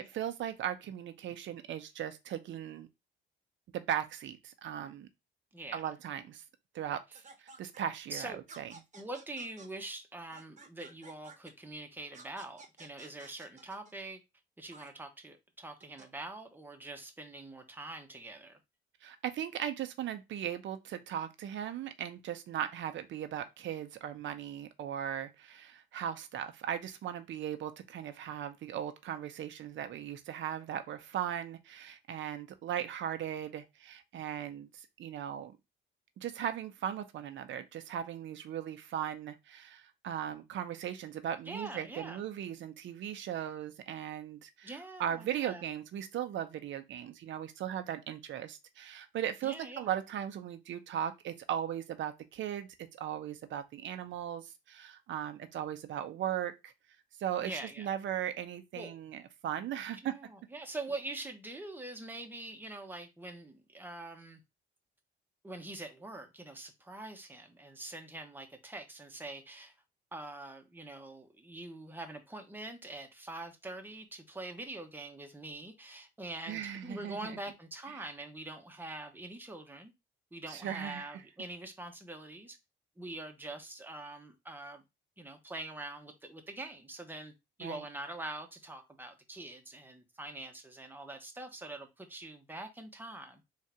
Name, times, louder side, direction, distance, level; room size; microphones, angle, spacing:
voice 1, 0.0-2.9 3.7-5.1 5.7-6.4 6.7-7.0 7.4-8.7 19.0-35.6 36.2-56.7 57.2-60.1 76.5-77.4 77.9-78.0 80.5-81.1 87.6-87.8, right 10 dB, 70° right, 0.7 m, -38 dB
voice 2, 5.5-5.9 8.1-8.4 8.9-14.2 14.6-18.6 41.5-42.2 44.6-45.7 49.4-49.9 57.4-57.9 58.7-59.0 59.9-64.4 65.4-69.7 70.1-79.9 80.3-82.6 83.0-84.8 85.2-87.3 87.6-93.4, right 2 dB, 10° right, 1.0 m, -44 dB
sound 1, 7.1-7.8 8.5-9.7 10.3-11.5 12.1-14.0 14.7-14.9 15.8-16.1, right 3 dB, 35° right, 1.0 m, -53 dB
3.7 x 2.5 x 4.3 m
cardioid pair, 90°, 20 cm